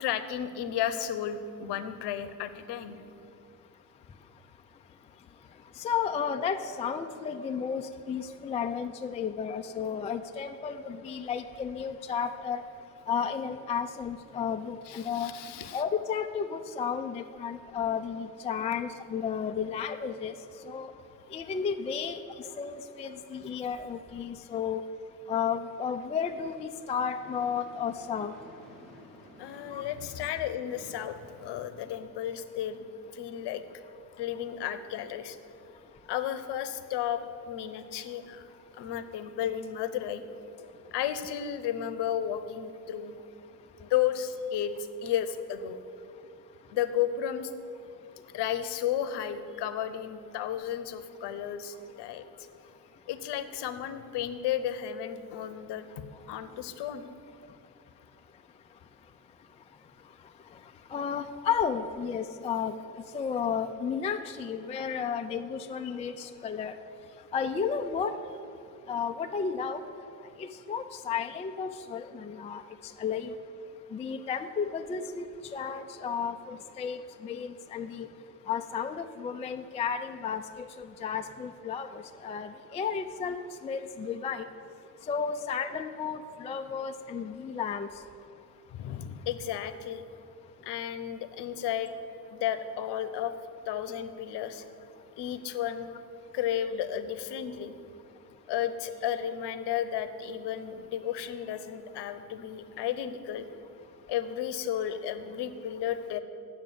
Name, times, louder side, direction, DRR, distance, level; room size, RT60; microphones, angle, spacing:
voice 1, 0.0-3.0 14.9-15.8 29.4-32.9 33.1-33.6 34.2-35.4 36.1-38.5 38.7-40.2 40.9-43.1 43.8-45.8 46.7-47.5 48.3-52.2 53.1-55.9 56.3-57.1 88.7-90.0 90.6-91.9 92.3-93.3 93.7-94.6 95.2-95.9 96.3-97.7 98.5-103.5 104.1-106.2, left 10 dB, 55° left, 12 dB, 0.8 m, -33 dB
voice 2, 5.8-12.6 13.1-15.3 15.7-20.3 20.7-20.9 21.3-22.2 22.6-24.8 25.3-28.3 29.7-29.8 60.9-62.8 63.1-66.7 67.3-68.1 68.9-69.8 70.4-72.6 73.0-73.3 73.9-75.2 75.5-78.1 78.5-83.4 83.6-84.4 85.1-87.9, left 7 dB, 15° left, 7 dB, 0.3 m, -33 dB
Gunshot gunfire / Fireworks, 26.2-32.4, equal, 85° right, 2.6 m, -53 dB
8.3 x 6.6 x 8.1 m, 2.6 s
figure-of-eight pair, 50°, 50 cm